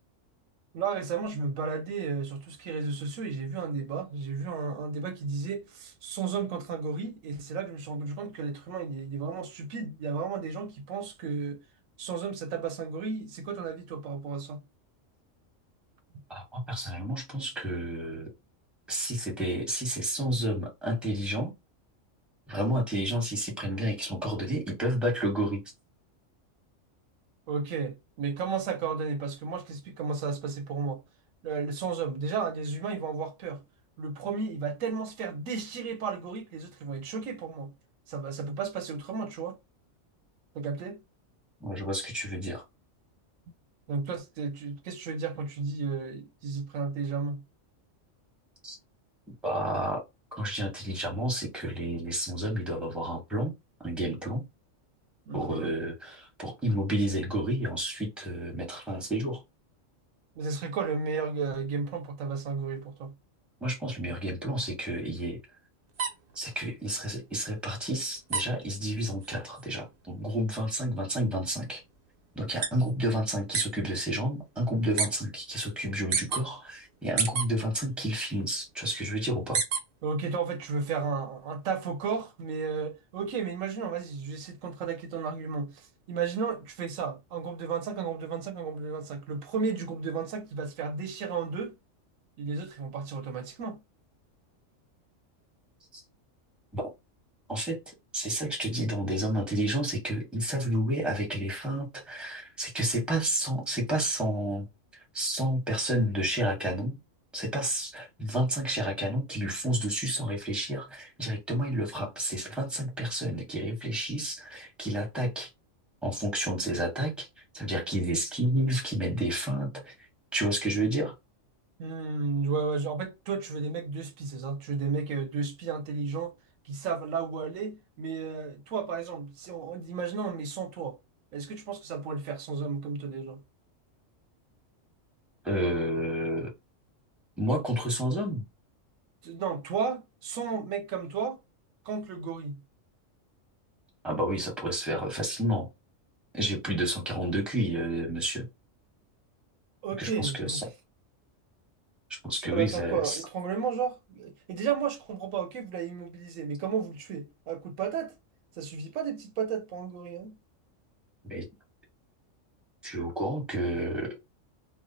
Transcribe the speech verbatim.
Là, récemment, je me baladais euh, sur tout ce qui est réseaux sociaux et j'ai vu un débat. J'ai vu un, un débat qui disait cent hommes contre un gorille. Et c'est là que je me suis rendu compte que l'être humain, il est, il est vraiment stupide. Il y a vraiment des gens qui pensent que cent hommes, ça tabasse un gorille. C'est quoi ton avis, toi, par rapport à ça? Ah, moi, personnellement, je pense que si c'était, si c'est cent hommes intelligents, vraiment intelligents, s'ils s'y prennent bien et qu'ils sont coordonnés, ils peuvent battre le gorille. Ok, mais comment ça coordonner? Parce que moi, je t'explique comment ça va se passer pour moi. Le, le cent hommes, déjà, les humains, ils vont avoir peur. Le premier, il va tellement se faire déchirer par le gorille que les autres, ils vont être choqués pour moi. Ça va, ça peut pas se passer autrement, tu vois. T'as capté? Moi, je vois ce que tu veux dire. Donc toi, c'était- tu- qu'est-ce que tu veux dire quand tu dis euh, ils y prennent intelligemment? Bah, quand je dis intelligemment, c'est que les, les cent hommes, ils doivent avoir un plan, un game plan, pour, Ok. euh, pour immobiliser le gorille et ensuite euh, mettre fin à ses jours. Mais ce serait quoi le meilleur euh, game plan pour tabasser un gorille pour toi? Moi, je pense que le meilleur game plan, c'est qu'il y ait c'est qu'ils se, ils se répartissent, déjà, ils se divisent en quatre, déjà. Donc, groupe vingt-cinq, vingt-cinq, vingt-cinq. Donc, il y a un groupe de vingt-cinq qui s'occupe de ses jambes, un groupe de vingt-cinq qui s'occupe du haut du corps, et un groupe de vingt-cinq qui le finissent. Tu vois ce que je veux dire ou pas? Ok, toi en fait tu veux faire un, un taf au corps, mais euh, ok, mais imaginons, vas-y, je vais essayer de contre-attaquer ton argument. Imaginons, tu fais ça, un groupe de vingt-cinq, un groupe de vingt-cinq, un groupe de vingt-cinq. Le premier du groupe de vingt-cinq qui va se faire déchirer en deux, et les autres ils vont partir automatiquement. Bon. En fait, c'est ça que je te dis dans des hommes intelligents, c'est qu'ils savent jouer avec les feintes. C'est que c'est pas cent, c'est pas cent, cent personnes de chair à canon. C'est pas vingt-cinq chairs à canon qui lui foncent dessus sans réfléchir. Directement, il le frappe. C'est vingt-cinq personnes qui réfléchissent, qui l'attaquent en fonction de ses attaques. Ça veut dire qu'ils esquivent, qu'ils mettent des feintes. Tu vois ce que je veux dire? Hmm, ouais, ouais, genre, en fait, toi tu veux des mecs de spi, c'est ça? Tu veux des mecs euh, de spi intelligents qui savent là où aller, mais euh, toi par exemple, si on, on- imaginons, mais sans toi, est-ce que tu penses que ça pourrait le faire sans homme comme toi déjà? Euh, moi contre cent hommes? Non, toi, sans mec comme toi, contre le gorille. Ah bah oui, ça pourrait se faire facilement. J'ai plus de cent quarante de Q I, euh, monsieur. Donc Ok, je pense que donc ça, je pense que ça va oui, faire ça, quoi? Étranglement, genre? Et déjà, moi, je comprends pas. Ok, vous l'avez immobilisé, mais comment vous le tuez? À coup de patate? Ça suffit pas des petites patates pour un gorille, hein? mais tu es au courant que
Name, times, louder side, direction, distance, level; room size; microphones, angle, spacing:
voice 1, 0.7-11.6 12.0-14.6 27.5-31.0 31.4-33.6 34.0-37.7 38.1-39.6 40.5-41.0 43.9-47.4 55.3-55.7 60.4-63.1 80.0-91.7 92.4-93.8 121.8-126.3 126.6-131.0 131.3-133.4 139.2-141.4 141.9-142.6 149.8-150.6 152.5-158.1 158.6-160.3, right 5 dB, 85° right, 1.1 m, -33 dB
voice 2, 16.3-18.3 18.9-21.5 22.5-25.6 41.6-42.6 48.6-48.8 49.4-50.0 50.3-53.5 53.8-54.4 55.3-59.4 63.6-65.4 66.3-71.8 72.3-79.6 95.9-96.0 96.7-96.9 97.5-97.8 98.1-104.7 105.1-107.0 107.3-115.5 116.0-117.3 117.5-119.9 120.3-121.1 135.4-136.5 137.4-138.4 144.0-145.7 146.3-148.5 150.0-150.7 152.1-153.2 161.2-161.5 162.8-164.2, right 1 dB, ahead, 0.8 m, -30 dB
sound 1, 65.9-73.8 74.1-75.1 75.4-76.4 76.9-78.0 78.4-80.1 80.4-81.7, right 5 dB, 55° right, 0.7 m, -33 dB
2.4 x 2.1 x 3.8 m
omnidirectional pair, 1.4 m